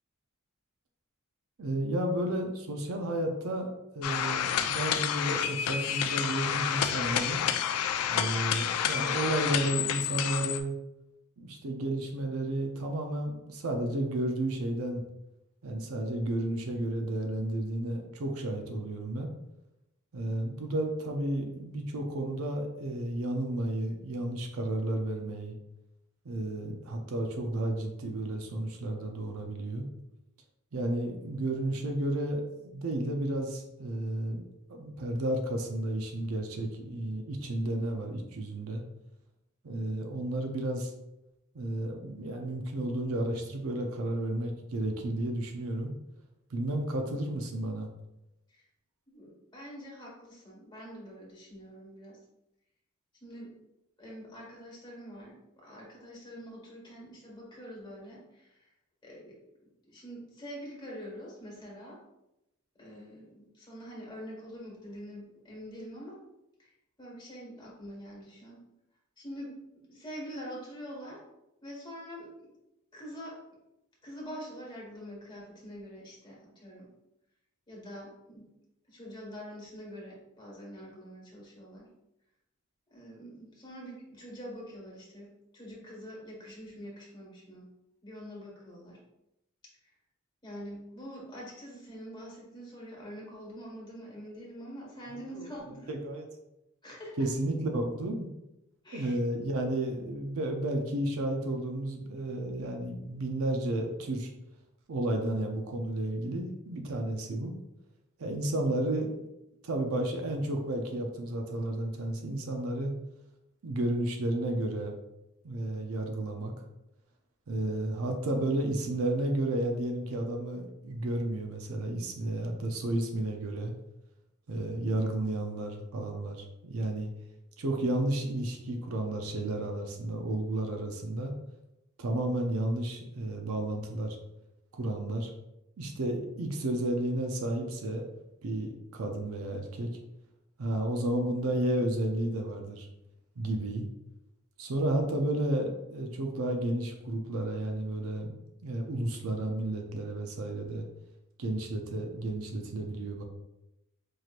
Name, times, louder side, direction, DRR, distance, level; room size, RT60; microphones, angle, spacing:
voice 1, 1.6-3.7 3.9-7.4 8.1-10.7 11.4-15.0 15.6-19.3 20.1-25.5 26.2-29.9 30.7-32.4 32.7-34.4 34.7-38.8 39.6-40.9 41.5-45.9 46.5-47.9 95.3-95.5 95.9-96.3 97.2-98.3 98.9-104.3 104.9-107.5 108.2-109.2 109.6-112.9 113.6-115.0 115.4-116.5 117.5-123.7 124.5-127.1 127.6-131.3 132.0-134.2 134.7-135.3 135.8-138.0 138.4-139.9 140.6-142.9 143.4-143.8 144.6-148.3 148.6-150.9 151.4-153.2, right 1 dB, 75° right, 3 dB, 0.5 m, -32 dB
sound 1, 4.0-10.6, left 9 dB, 85° left, 0.3 m, -29 dB
voice 2, 49.1-52.2 53.2-53.5 54.0-58.6 59.0-59.4 59.9-62.0 62.8-66.2 67.0-68.6 69.2-71.2 71.6-72.5 72.9-73.4 74.0-76.9 77.7-78.5 78.9-81.9 82.9-87.6 88.0-89.0 90.4-95.9 96.8-97.2 98.8-99.2, equal, 20° left, -5 dB, 1.4 m, -45 dB
4.7 x 2.9 x 2.5 m, 0.89 s
head